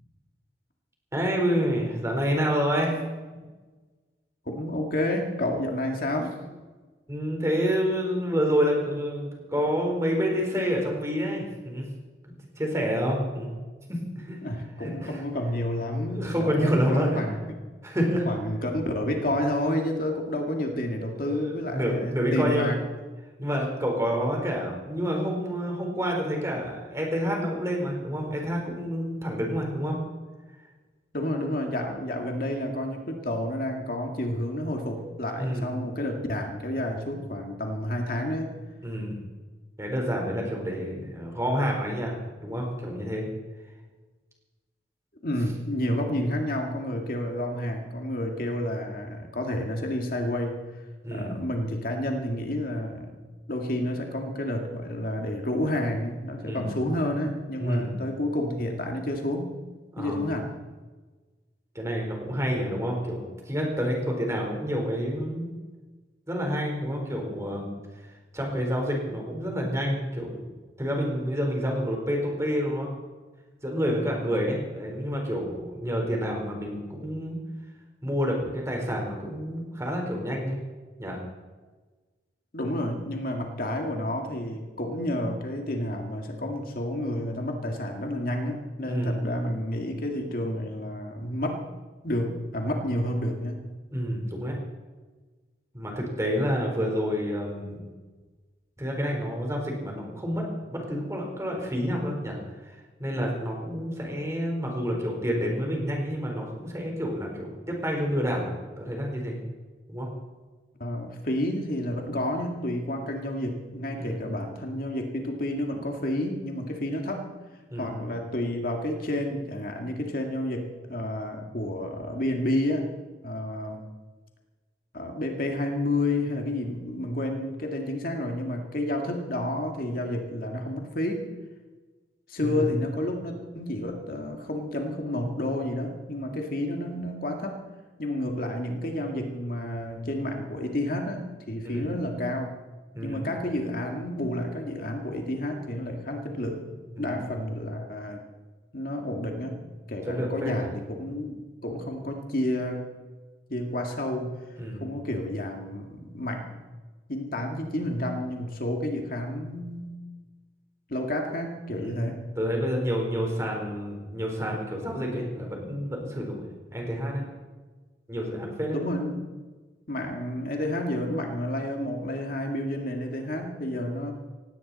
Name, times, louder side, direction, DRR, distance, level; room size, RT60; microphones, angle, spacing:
voice 1, 1.1-3.0 3.3-3.4 7.1-11.9 12.6-13.5 13.9-14.4 14.8-15.2 16.0-17.2 17.8-18.3 21.2-22.7 23.4-30.0 35.4-35.7 38.8-39.2 39.8-43.3 51.0-51.4 56.4-56.7 57.6-58.0 59.9-60.3 61.7-63.2 63.5-65.5 66.3-67.7 68.3-70.4 70.8-72.9 73.6-77.4 78.0-80.6 81.0-81.2 88.8-89.2 93.9-94.6 95.7-97.8 98.8-102.4 102.6-109.4 109.9-110.1 114.0-114.2 117.7-118.0 132.4-132.7 141.6-141.9 142.9-143.3 147.0-147.2 150.0-150.7 154.6-154.9 161.7-162.0 162.4-167.3 168.1-168.8, equal, 15° right, 0 dB, 4.2 m, -28 dB
voice 2, 4.5-6.4 14.4-17.4 18.3-22.8 31.1-38.5 45.2-50.6 51.1-53.2 53.5-59.5 60.0-60.5 82.5-91.6 92.0-93.6 110.8-117.2 117.8-122.9 123.2-123.9 124.9-131.3 132.3-137.6 138.0-142.5 143.0-146.7 147.0-148.2 148.7-149.6 149.9-152.8 153.5-154.4 154.8-156.6 157.1-160.0 160.9-162.2 168.7-169.2 169.9-174.1, left 1 dB, 55° left, 3 dB, 2.1 m, -30 dB
17.5 x 17.0 x 4.2 m, 1.3 s
head